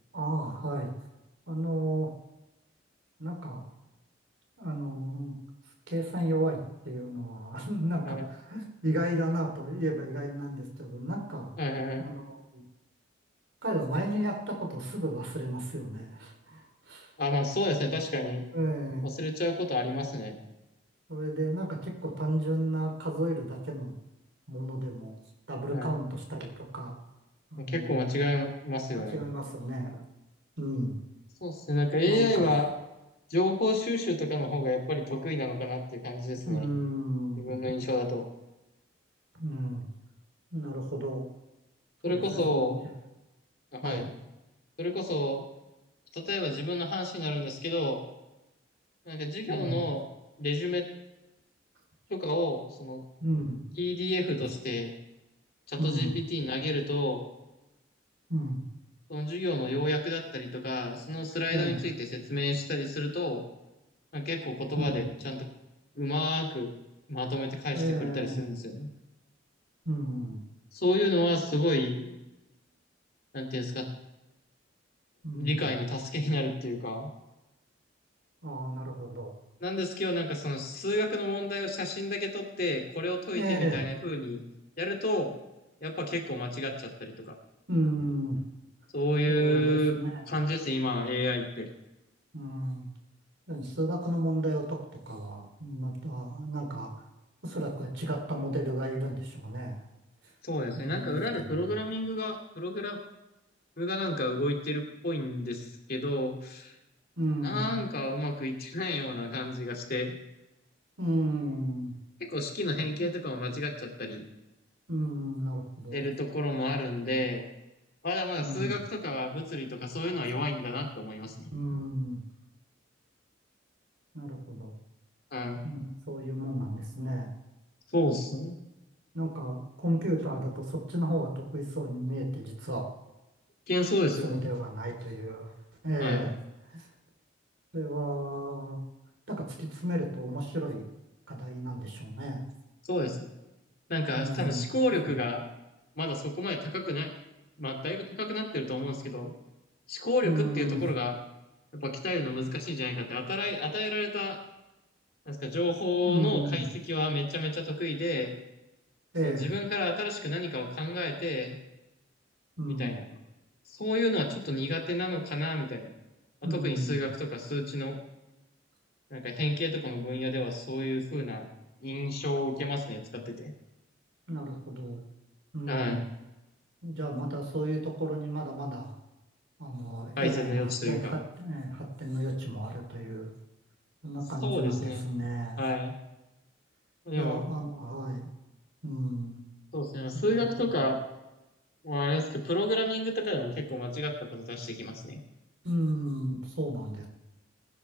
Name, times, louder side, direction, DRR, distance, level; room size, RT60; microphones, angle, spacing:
voice 1, 0.1-0.9 1.5-2.1 3.2-3.6 4.6-5.4 5.9-11.5 12.0-12.6 13.6-17.1 18.5-19.0 21.1-24.0 24.5-25.1 25.5-26.9 27.5-28.2 28.9-30.0 30.6-31.0 32.0-32.5 36.4-37.6 39.3-39.9 40.5-41.3 42.0-42.7 43.8-44.0 49.5-49.8 53.2-53.6 55.8-56.2 58.3-58.7 61.5-61.8 64.7-65.0 67.7-68.4 69.8-70.4 75.2-75.7 78.4-79.3 83.3-83.8 87.7-88.4 89.3-90.3 92.3-92.9 93.5-94.8 95.0-96.9 97.4-99.8 100.7-101.3 101.6-101.7 107.2-107.8 111.0-111.9 112.7-113.1 114.9-116.0 118.4-118.8 121.5-122.2 124.1-124.7 125.6-127.3 129.1-132.9 134.2-135.5 135.8-136.3 136.7-136.9 137.7-138.8 139.3-140.8 141.3-142.5 144.1-145.1 150.2-150.8 156.0-156.7 159.1-159.5 162.6-163.0 166.4-167.1 174.3-175.0 175.5-176.0 176.8-178.9 179.6-183.3 184.0-185.6 187.1-188.3 188.8-189.4 190.1-190.3 195.6-197.1, right 1 dB, 80° right, 3 dB, 3.3 m, -33 dB
voice 2, 11.6-12.1 17.2-18.4 19.0-20.4 25.7-25.9 27.6-29.2 31.4-32.7 33.3-36.7 37.4-38.3 42.0-42.8 43.7-44.1 44.8-45.4 46.1-48.1 49.1-50.0 50.4-50.9 52.1-53.0 53.8-54.9 55.7-57.2 59.1-63.5 64.1-65.5 65.9-66.7 67.1-68.9 70.7-72.2 73.3-73.9 75.3-77.1 79.6-84.4 84.8-85.3 85.8-87.3 88.9-89.9 90.3-91.7 100.4-103.0 103.8-106.7 107.4-110.2 112.2-114.2 115.9-117.5 118.0-121.3 125.3-125.6 127.9-128.5 133.7-134.5 136.0-136.3 142.9-143.2 143.9-145.4 146.0-147.1 147.6-149.3 149.9-151.1 151.7-154.4 155.3-158.4 159.2-161.5 162.7-163.0 163.7-165.9 166.4-168.0 169.1-171.5 171.8-173.5 175.7-176.0 180.2-181.1 184.4-185.0 185.6-185.9 187.1-187.5 189.7-191.0 191.8-195.2, left 1 dB, 55° left, 2 dB, 2.5 m, -31 dB
19.5 x 10.5 x 3.4 m, 0.96 s
head